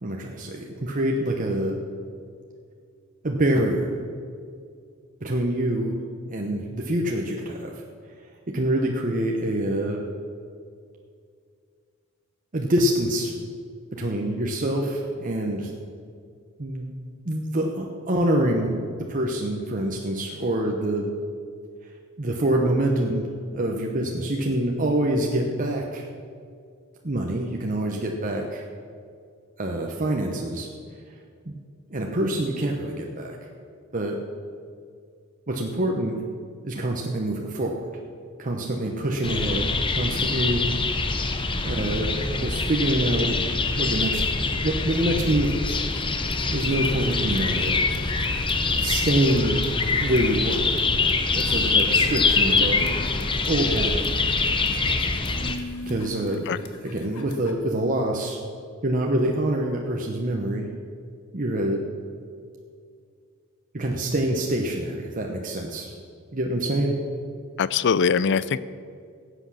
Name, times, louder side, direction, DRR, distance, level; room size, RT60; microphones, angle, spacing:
voice 1, 0.0-1.7 3.2-3.9 5.2-5.9 6.3-7.7 8.5-10.0 12.5-13.3 13.9-15.7 16.6-16.9 17.3-18.7 19.1-21.1 22.2-23.3 23.5-26.0 27.0-28.6 29.6-30.7 31.5-31.6 31.9-33.4 33.9-34.2 35.5-36.2 36.6-37.9 38.4-40.6 41.6-43.3 43.8-44.2 44.6-45.8 46.5-47.8 48.7-49.6 49.9-50.7 51.3-52.8 53.5-54.0 55.8-58.4 58.8-60.7 61.3-61.8 63.7-65.9 66.3-67.0, right 1 dB, 35° right, 0 dB, 1.0 m, -25 dB
sound 1, 39.2-55.6, left 3 dB, 25° left, 0.8 m, -24 dB
sound 2, 45.9-57.5, left 1 dB, 80° left, 1.3 m, -43 dB
voice 2, 67.6-68.6, left 6 dB, 55° left, 17 dB, 0.4 m, -22 dB
16.0 x 8.1 x 6.3 m, 2.3 s
head